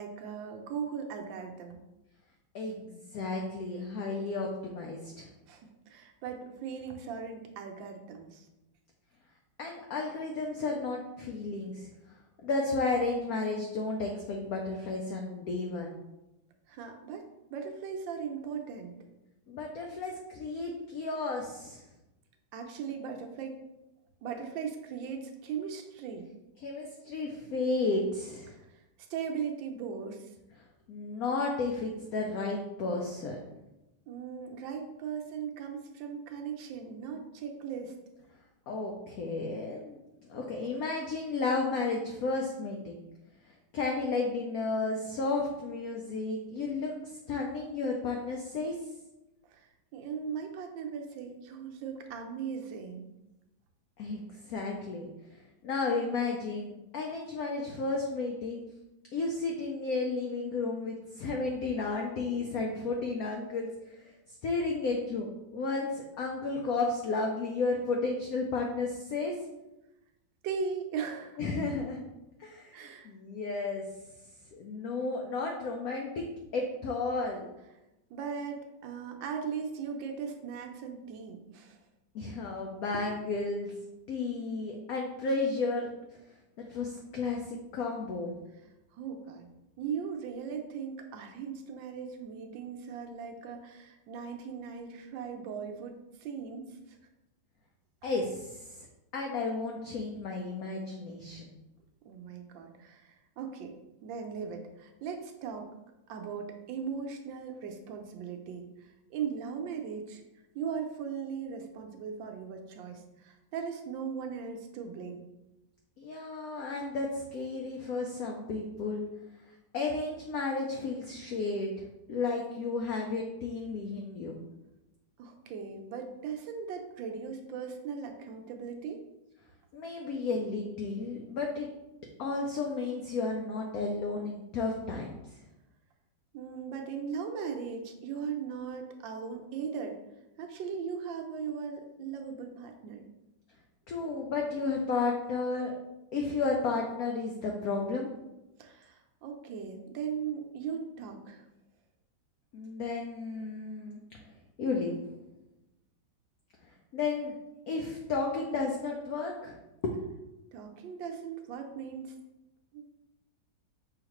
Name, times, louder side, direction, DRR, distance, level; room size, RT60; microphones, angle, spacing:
voice 1, 0.0-1.8 5.5-8.5 16.7-18.9 22.5-23.6 24.2-26.3 28.5-28.8 29.1-30.3 34.1-37.9 49.5-53.1 70.4-71.4 72.7-73.1 78.1-81.8 88.9-89.5 89.8-97.0 102.0-103.7 104.0-105.7 106.1-110.2 110.5-115.2 125.2-129.0 136.3-140.0 140.4-143.0 148.6-151.5 160.5-162.2 162.7-162.8, right 6 dB, 75° right, 4 dB, 1.3 m, -38 dB
voice 2, 2.5-5.3 9.6-11.9 12.4-16.0 19.5-21.8 26.6-28.5 30.9-33.4 38.7-40.0 40.3-43.0 43.7-48.8 54.0-58.6 59.1-64.1 64.4-69.3 71.4-72.0 72.4-73.8 74.5-76.2 76.5-77.5 82.1-83.7 84.1-85.9 86.6-88.3 98.0-98.9 99.1-101.6 116.0-119.0 119.7-124.4 129.7-131.7 132.2-135.4 143.9-145.7 146.1-148.1 152.5-154.0 154.6-155.0 156.9-157.4 157.7-159.6 159.8-160.0, left 3 dB, 90° left, 1 dB, 0.8 m, -33 dB
5.7 x 3.1 x 3.0 m, 0.97 s
omnidirectional pair, 2.1 m